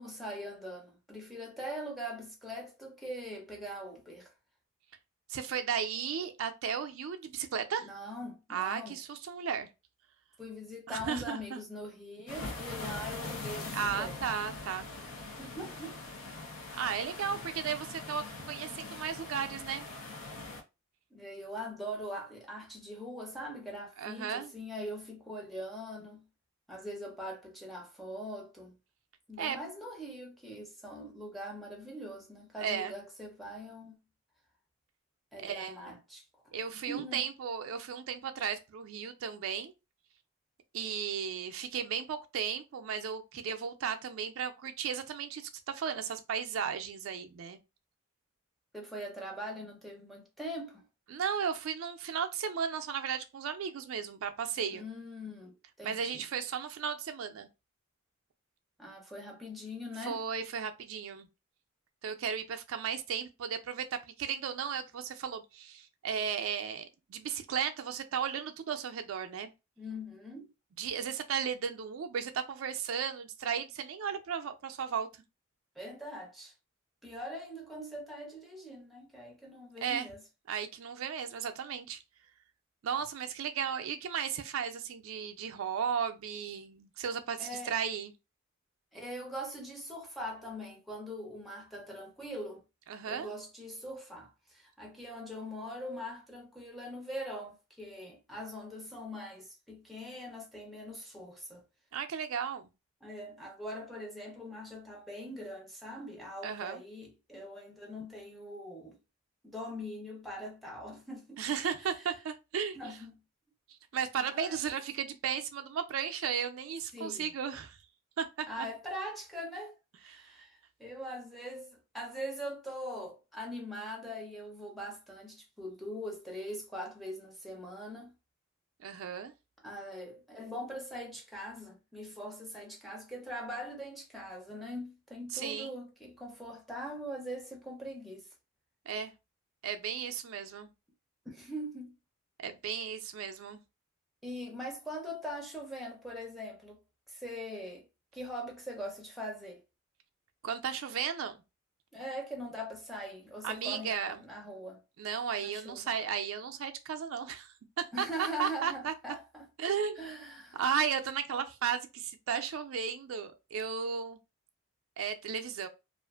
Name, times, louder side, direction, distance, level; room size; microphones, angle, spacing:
voice 1, 0.0-4.3 7.8-9.0 10.4-14.2 15.4-16.0 21.1-26.3 26.7-28.7 29.3-34.0 35.3-37.3 48.7-50.8 54.7-56.3 58.8-60.2 69.8-70.5 75.8-76.5 77.0-80.2 87.4-87.7 88.9-92.6 93.0-101.6 103.0-109.0 109.4-111.4 111.8-112.1 112.8-113.2 114.3-114.6 116.9-117.4 118.5-128.1 129.6-138.3 141.3-141.9 144.2-146.8 147.1-147.9 148.1-149.6 151.9-154.8 155.4-155.9 157.9-159.5 160.0-160.6, equal, ahead, 0.5 m, -42 dB
voice 2, 5.3-7.9 8.5-9.7 10.9-11.6 13.7-14.9 16.7-19.9 24.0-24.5 29.4-29.6 32.6-32.9 35.4-36.0 36.5-39.7 40.7-47.6 51.1-54.8 55.8-57.5 60.1-61.3 62.0-69.5 70.8-75.2 79.8-80.1 80.5-82.0 82.8-88.1 92.9-93.3 101.9-102.7 106.4-106.8 111.4-113.0 113.9-117.8 118.2-118.7 120.1-120.2 128.8-129.3 135.3-135.7 138.9-139.1 139.6-140.7 142.4-143.6 150.4-151.4 153.4-154.2 155.0-158.9 159.6-160.0 160.6-164.2 165.0-165.7, right 7 dB, 75° right, 0.4 m, -35 dB
sound 1, 12.3-20.6, left 3 dB, 85° left, 0.7 m, -42 dB
2.5 x 2.4 x 2.3 m
head